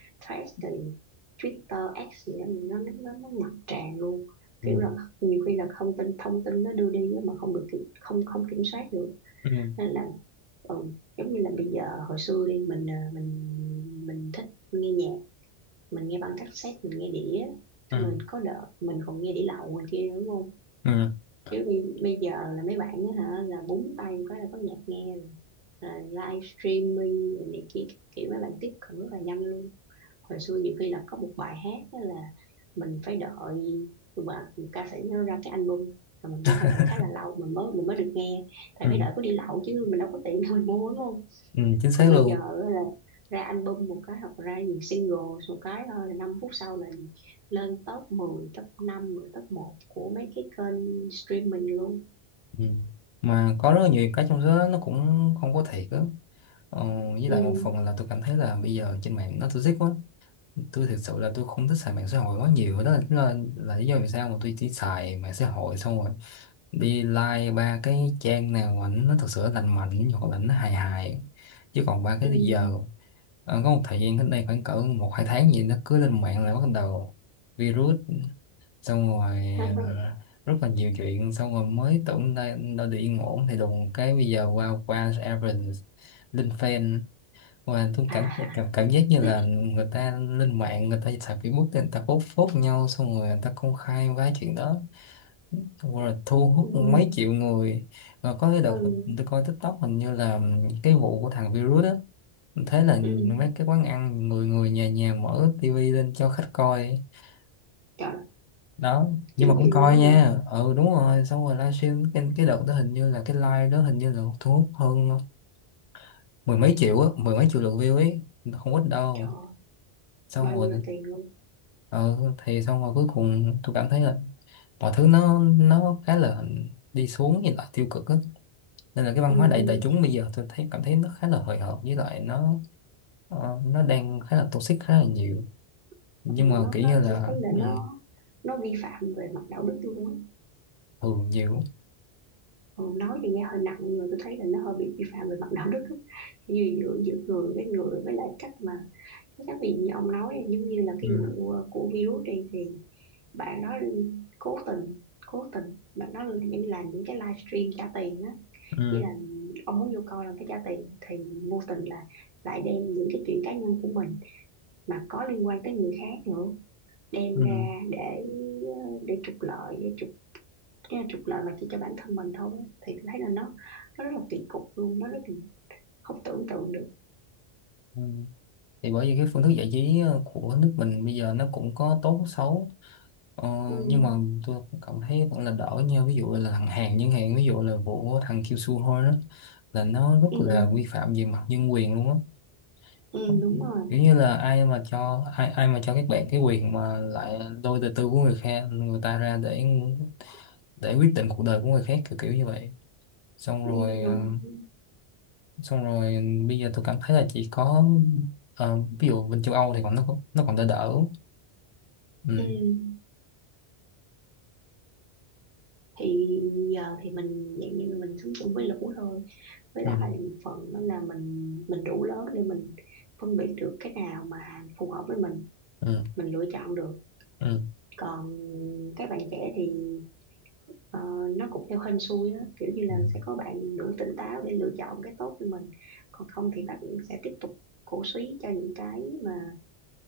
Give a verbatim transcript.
thấy trên Twitter, X gì đó, nó, nó, nó, nó ngập tràn luôn. Kiểu ừ. là nhiều khi là thông tin thông tin nó đưa đi mà không được kiểm, không không kiểm soát được. Ừ. Nên là ừ, giống như là bây giờ hồi xưa đi mình mình mình thích nghe nhạc, mình nghe băng cassette, mình nghe đĩa, ừ. mình có đợt mình còn nghe đĩa lậu ngoài kia đúng không? Ừ. Kiểu bây giờ là mấy bạn á hả là búng tay cái là có nhạc nghe rồi. À, live streaming này kia kiểu mấy bạn tiếp cận rất là nhanh luôn. Hồi xưa nhiều khi là có một bài hát đó là mình phải đợi mà ca sĩ nó ra cái album mà mình khá là lâu mình mới mình mới được nghe, tại vì ừ. đợi có đi lậu chứ mình đâu có tiền mình mua đúng không? Ừ, chính xác luôn. Bây giờ là ra album một cái hoặc ra những single một cái thôi là năm phút sau là lên top mười, top năm, top một của mấy cái kênh streaming luôn. Ừ. Mà có rất là nhiều cái trong đó nó cũng không có thiệt á. Ờ, với lại ừ. một phần là tôi cảm thấy là bây giờ trên mạng nó toxic quá. Tôi thực sự là tôi không thích xài mạng xã hội quá nhiều, đó là, là, là lý do vì sao mà tôi chỉ xài mạng xã hội xong rồi đi like ba cái trang nào mà nó thực sự lành mạnh hoặc là nó hài hài, chứ còn ba cái bây giờ ờ, có một thời gian đến đây khoảng cỡ một hai tháng gì nó cứ lên mạng là bắt đầu virus xong rồi rất là nhiều chuyện, xong rồi mới tưởng nó, nó đi yên ổn thì đùng cái bây giờ wow qua Evans lên fan. Và tôi cảm, cảm cảm giác như là người ta lên mạng, người ta xài Facebook thì người ta post phốt nhau xong rồi người ta công khai vài chuyện đó rồi thu hút ừ. mấy triệu người. Và có cái đợt ừ. tôi coi TikTok hình như là cái vụ của thằng virus á, thế là ừ. mấy cái quán ăn người người nhà nhà mở tivi lên cho khách coi. Trời. Đó nhưng mà cũng coi nha. Ừ đúng rồi, xong rồi livestream cái, cái đợt đó hình như là cái live đó hình như là thu hút hơn mười mấy triệu á, mười mấy triệu lượt view ấy, không ít đâu. Trời. Xong rồi ờ thì xong rồi cuối cùng tôi cảm thấy là mọi thứ nó nó khá là đi xuống như là tiêu cực á, nên là cái văn hóa đại đại chúng bây giờ tôi thấy cảm thấy nó khá là hời hợt, với lại nó uh, nó đang khá là toxic khá là nhiều, nhưng mà kiểu như là, là ừ. nó nó vi phạm về mặt đạo đức luôn á. Ừ nhiều. Ừ, nói thì nghe hơi nặng nhưng mà tôi thấy là nó hơi bị vi phạm về mặt đạo đức, như giữa giữa người với người, với lại cách mà các vị như ông nói giống như là cái ừ. vụ của virus đi thì bạn đó cố tình cố tình bạn đó những là những cái livestream trả tiền á, ừ. như là ông muốn vô coi là cái trả tiền thì vô tình là lại đem những cái chuyện cá nhân của mình mà có liên quan tới người khác nữa đem ừ. ra để để trục lợi, để trục để trục lợi mà chỉ cho bản thân mình thôi, thì tôi thấy là nó nó rất là kỳ cục luôn, nó rất là không tưởng tượng được. Ừ. Thì bởi vì cái phương thức giải trí của nước mình bây giờ nó cũng có tốt xấu, ờ, ừ. nhưng mà tôi cảm thấy vẫn là đỡ nhau. Ví dụ là thằng Hàn nhân hạn, ví dụ là vụ thằng Kim Soo Hyun đó là nó rất ừ. là vi phạm về mặt nhân quyền luôn á. Ừ, đúng rồi. Kiểu như là ai mà cho ai ai mà cho các bạn cái quyền mà lại đôi đời tư của người khác, người ta ra để để quyết định cuộc đời của người khác, kiểu kiểu như vậy. Xong rồi ừ. xong rồi bây giờ tôi cảm thấy là chỉ có uh, ví dụ bên châu Âu thì còn nó nó còn đỡ đỡ. Ừ. Ừ. Thì giờ thì mình dạng như mình sống chung với lũ thôi, với lại ừ. một phần đó là mình mình đủ lớn để mình phân biệt được cái nào mà phù hợp với mình, ừ. mình lựa chọn được. Ừ. Còn các bạn trẻ thì uh, nó cũng theo hên xui đó, kiểu như là sẽ có bạn đủ tỉnh táo để lựa chọn cái tốt cho mình, còn không thì bạn sẽ tiếp tục cổ suý cho những cái mà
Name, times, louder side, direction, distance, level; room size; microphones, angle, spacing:
voice 1, 0.2-0.9 1.4-4.3 4.6-10.2 10.6-15.2 15.9-17.6 17.9-20.5 21.5-25.4 25.8-29.7 30.0-32.3 32.8-35.9 36.2-41.4 42.0-43.0 43.3-52.1 57.3-57.7 72.2-72.8 79.6-80.0 88.1-88.6 89.2-89.3 96.6-97.1 98.7-99.2 103.0-103.5 108.0-108.3 109.4-110.2 119.1-119.6 120.4-121.3 129.3-129.8 136.3-138.0 138.4-140.3 142.8-152.8 153.3-164.4 164.9-166.6 167.1-170.1 170.9-175.8 176.0-176.9 183.6-184.2 190.3-190.8 193.1-194.0 203.6-204.6 212.4-213.0 216.0-225.5 226.2-227.0 228.0-230.1 230.9-237.5 237.9-239.6, right 5 dB, 55° right, 1.1 m, -31 dB
voice 2, 9.4-9.8 17.9-18.2 20.8-21.2 36.4-37.1 38.8-39.1 41.5-42.4 52.6-52.9 53.2-56.2 56.7-60.0 60.6-66.5 66.7-72.8 73.5-77.1 77.6-78.3 78.8-80.1 80.5-87.0 87.7-95.2 95.5-98.8 99.1-102.0 102.6-107.0 108.8-115.2 115.9-116.1 116.5-119.3 120.3-120.8 121.9-128.3 129.0-132.7 133.3-135.5 136.2-137.8 141.0-141.7 151.0-151.2 158.8-159.1 167.4-167.7 178.0-178.3 178.8-183.0 183.4-192.3 193.3-200.5 200.8-202.7 203.4-204.4 205.6-208.3 208.6-211.2 212.2-212.5 219.8-220.1 225.8-226.1 227.4-227.7 232.9-233.2, left 8 dB, 75° left, 0.8 m, -24 dB
3.9 x 2.0 x 3.6 m
omnidirectional pair, 1.1 m